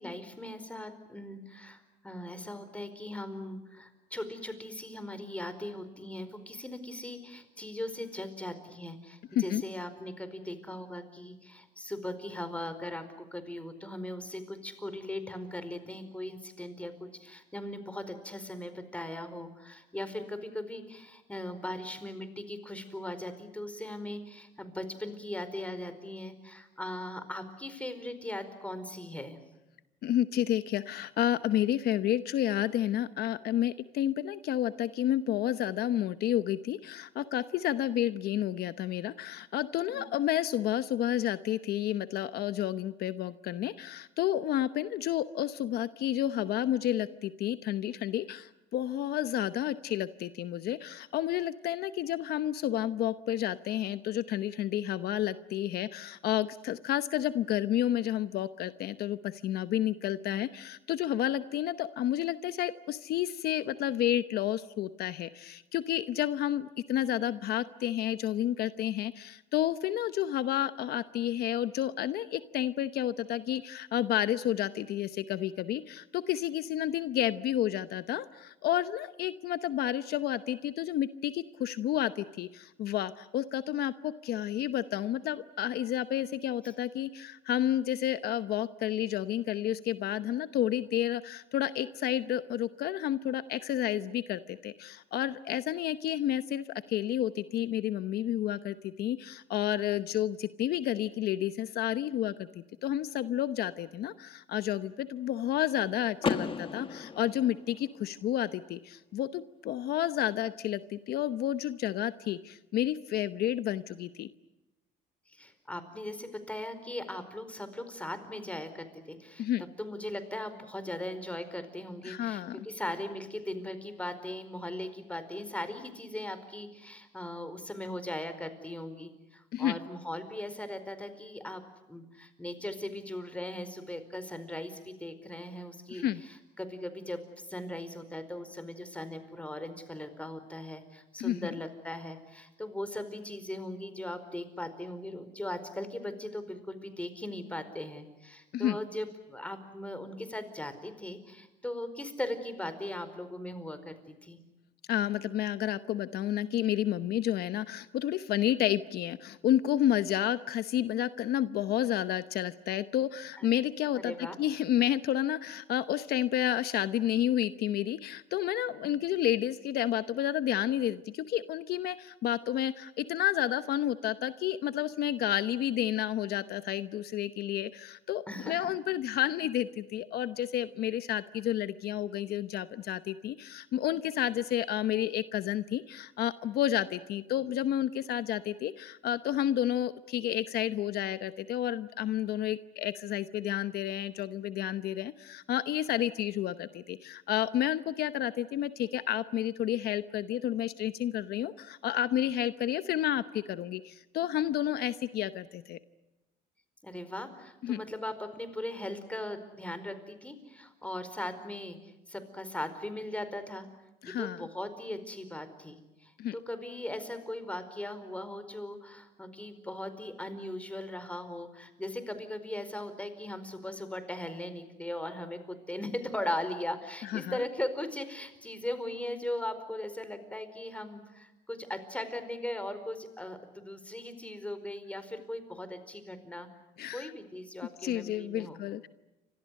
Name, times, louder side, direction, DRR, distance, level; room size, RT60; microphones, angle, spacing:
voice 1, 0.0-29.4 39.9-40.0 115.3-119.5 119.8-131.6 131.9-154.4 163.4-163.5 163.9-164.4 168.8-168.9 178.3-178.7 206.8-213.7 214.0-236.5 236.9-238.6, left 1 dB, 10° left, 10 dB, 4.7 m, -39 dB
voice 2, 30.0-102.5 102.8-114.3 119.4-119.6 122.0-122.6 129.5-129.8 135.9-136.2 141.2-141.5 148.5-148.8 154.9-205.8 207.6-207.8 214.0-214.4 216.2-216.3 227.0-227.4 236.8-237.1 237.8-238.9, left 12 dB, 70° left, 13 dB, 0.9 m, -30 dB
Car / Door, 106.2-108.1, left 5 dB, 30° left, 1.6 m, -34 dB
29.5 x 25.5 x 6.5 m, 1.0 s
cardioid pair, 110°, 17 cm